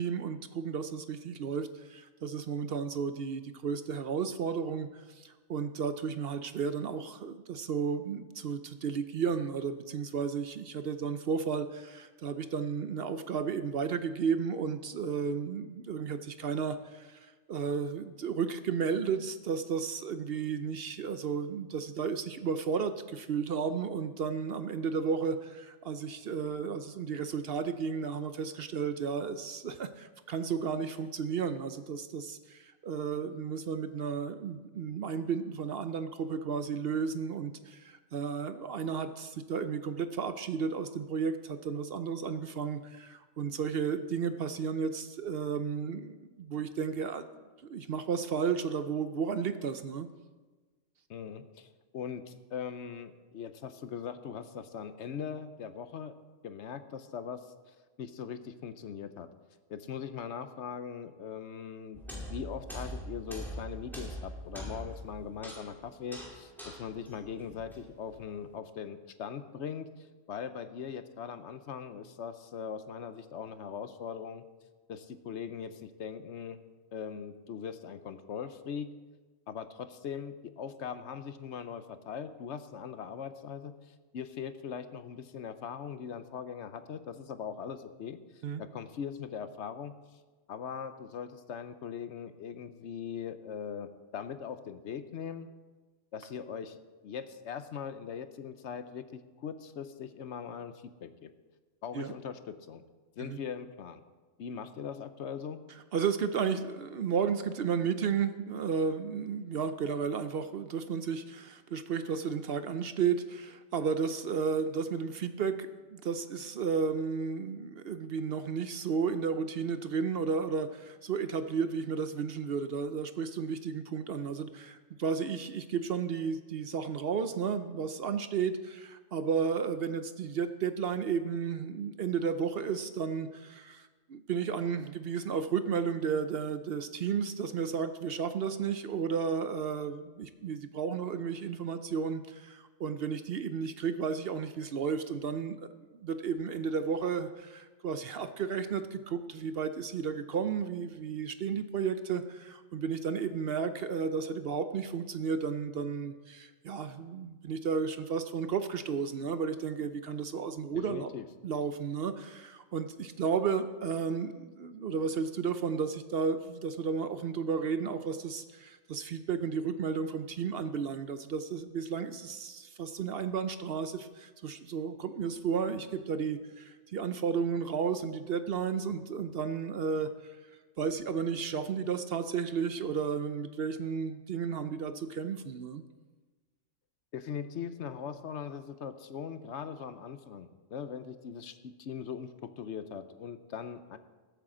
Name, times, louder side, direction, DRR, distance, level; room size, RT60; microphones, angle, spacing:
voice 1, 0.0-47.2 47.6-50.1 88.4-88.6 101.9-102.1 103.2-103.4 105.9-145.6 145.9-161.1 161.4-180.4 180.8-185.8, right 6 dB, 60° right, 10 dB, 0.7 m, -33 dB
voice 2, 51.1-56.1 56.4-59.3 59.7-74.4 74.9-76.6 76.9-78.9 79.5-88.2 88.6-89.9 90.5-95.5 96.1-100.7 101.0-101.3 101.8-102.8 103.2-104.0 104.4-105.6 160.7-161.3 187.1-194.0, left 7 dB, 70° left, 11 dB, 1.0 m, -40 dB
sound 1, 61.9-68.2, equal, ahead, 2.4 m, -43 dB
20.0 x 8.3 x 3.8 m, 1.3 s
omnidirectional pair, 1.3 m